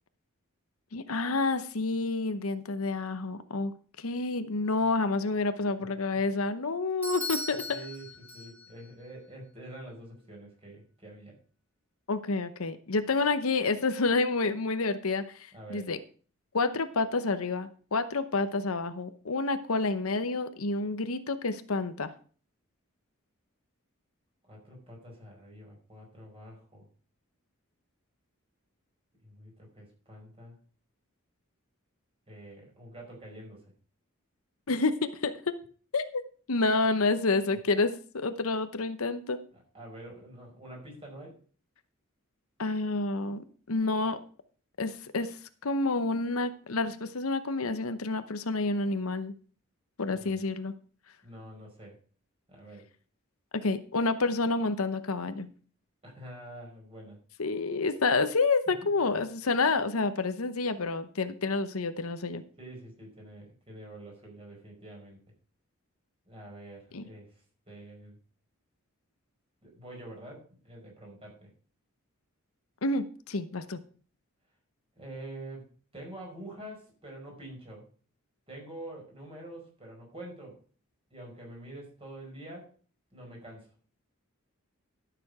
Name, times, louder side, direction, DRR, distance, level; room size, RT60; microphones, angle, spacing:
voice 1, 0.9-3.7 4.0-7.6 12.1-16.0 16.5-22.1 34.7-35.3 35.9-36.2 36.5-39.4 42.6-44.2 44.8-49.3 50.0-50.7 53.5-55.5 57.4-62.4 66.9-67.0 72.8-73.8, left 3 dB, 80° left, 11 dB, 0.9 m, -29 dB
Bell / Doorbell, 7.0-8.9, left 2 dB, 5° left, 2.2 m, -38 dB
voice 2, 7.7-11.4 15.5-15.9 24.4-26.9 29.2-30.6 32.3-33.6 39.5-41.4 50.2-50.4 51.2-52.0 52.5-52.9 56.0-57.2 62.6-65.2 66.3-68.2 69.6-71.5 75.0-75.7 75.9-77.9 78.5-80.6 81.1-82.7 83.1-83.7, right 1 dB, 25° right, -1 dB, 5.1 m, -46 dB
12.5 x 6.9 x 4.9 m, 0.42 s
head